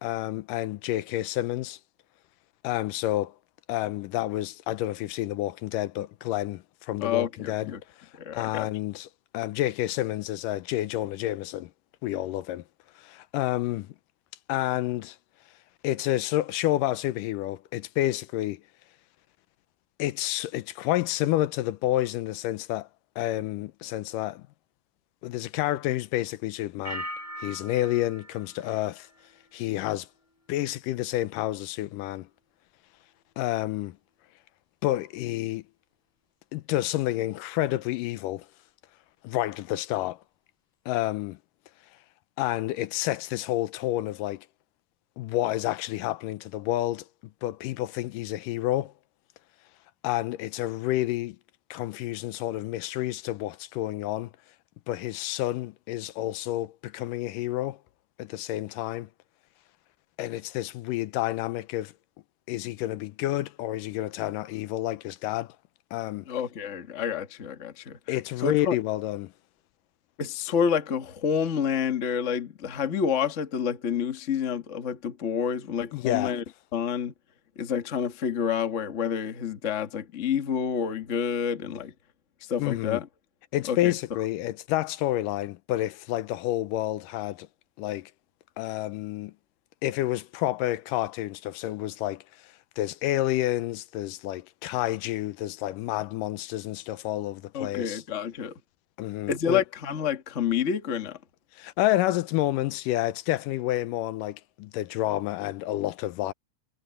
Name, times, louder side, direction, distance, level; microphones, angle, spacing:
voice 1, 0.0-1.8 2.6-3.3 3.7-7.7 8.3-9.1 9.3-11.7 12.0-12.6 13.0-13.9 14.5-15.2 15.8-18.6 20.0-22.9 23.2-24.5 25.2-27.1 27.4-29.1 29.5-30.1 30.5-32.3 33.4-34.0 34.8-35.6 36.5-38.5 39.2-40.2 40.9-41.4 42.4-44.5 45.2-47.0 47.4-48.9 50.0-51.4 51.7-54.3 54.9-57.8 58.2-59.1 60.2-61.9 62.5-65.6 65.9-66.3 68.1-69.3 75.9-76.3 82.6-83.0 83.5-87.5 87.8-88.1 88.6-89.3 89.8-98.0 99.0-99.6 101.6-106.3, left 15 dB, 80° left, 2.2 m, -29 dB
voice 2, 7.0-7.8 8.2-8.7 66.3-68.7 70.2-76.4 76.7-77.1 77.6-81.9 82.4-83.1 83.7-83.9 97.5-98.5 99.3-101.2, left 7 dB, 50° left, 0.9 m, -28 dB
sound 1, 26.8-29.7 30.0-30.5, equal, 5° right, 5.2 m, -41 dB
omnidirectional pair, 3.9 m